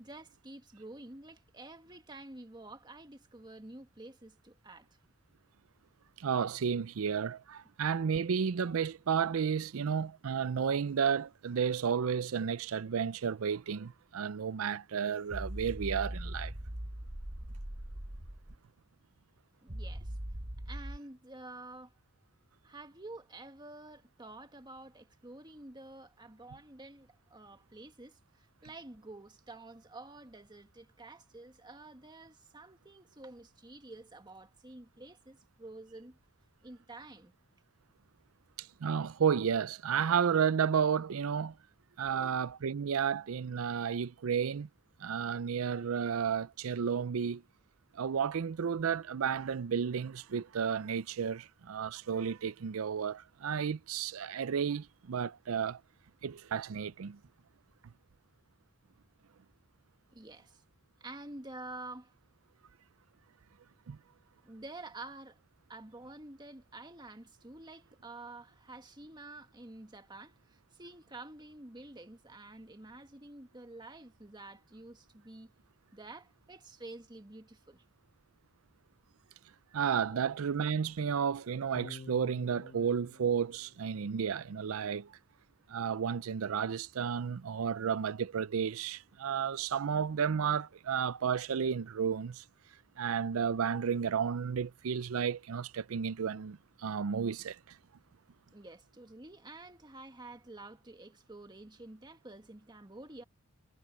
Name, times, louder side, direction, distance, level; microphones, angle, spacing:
voice 1, 0.0-5.0 19.6-20.1 20.7-21.9 22.6-36.2 36.6-37.3 42.1-42.4 60.1-60.6 61.0-62.1 64.4-65.4 65.7-75.5 75.9-77.8 80.1-80.2 98.5-103.2, right 2 dB, 20° right, 1.7 m, -49 dB
voice 2, 6.2-16.5 38.6-41.5 42.0-44.7 45.0-47.4 47.9-55.8 56.2-57.2 63.9-64.0 79.7-85.1 85.7-92.4 93.0-97.6, right 7 dB, 85° right, 0.5 m, -32 dB
sound 1, 15.3-18.5 19.7-21.0, right 1 dB, 40° right, 1.5 m, -40 dB
sound 2, 81.8-84.4, left 2 dB, 45° left, 1.0 m, -51 dB
head